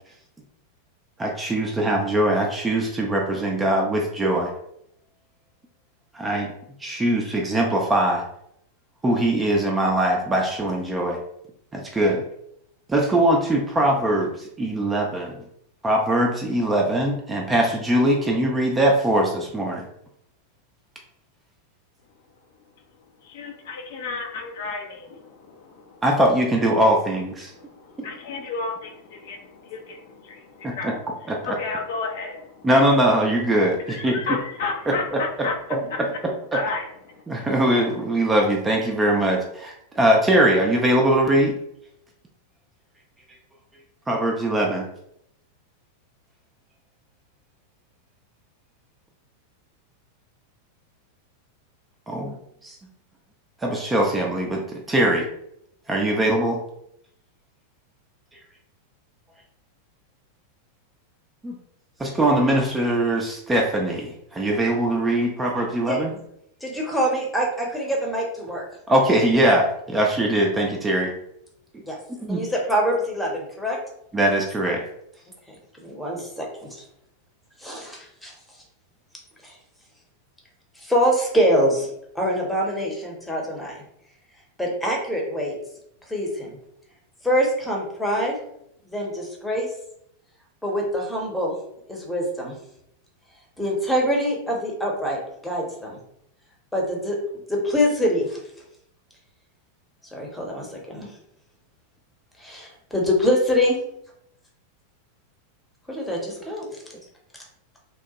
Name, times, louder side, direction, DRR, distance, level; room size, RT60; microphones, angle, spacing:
voice 1, 1.2-4.5 6.1-6.5 6.8-8.2 9.0-11.2 11.7-12.2 12.9-15.4 15.8-19.9 26.0-27.5 30.6-30.9 31.3-31.6 32.6-34.4 34.9-36.1 36.5-36.6 37.3-41.5 44.1-44.9 52.1-52.4 52.6-52.8 53.6-55.3 55.9-56.6 61.4-61.6 62.0-66.1 68.9-71.1 72.2-72.4 74.1-74.8, right 1 dB, 15° right, 0 dB, 0.4 m, -21 dB
voice 2, 23.2-26.0 27.4-32.7 33.8-36.2 36.5-37.2, left 4 dB, 55° left, 2 dB, 0.4 m, -33 dB
voice 3, 66.6-68.6 71.8-72.0 72.3-73.8 75.8-76.8 77.6-78.3 79.4-79.6 80.8-81.9 82.1-83.8 84.6-85.5 86.1-86.6 87.2-88.3 88.8-89.7 90.6-91.6 91.9-92.5 93.6-96.0 96.7-97.2 97.5-98.4 100.1-101.1 102.4-103.8 105.9-106.7, equal, 5° left, -1 dB, 0.8 m, -24 dB
2.9 x 2.0 x 2.9 m, 0.74 s
figure-of-eight pair, 90°, 0 cm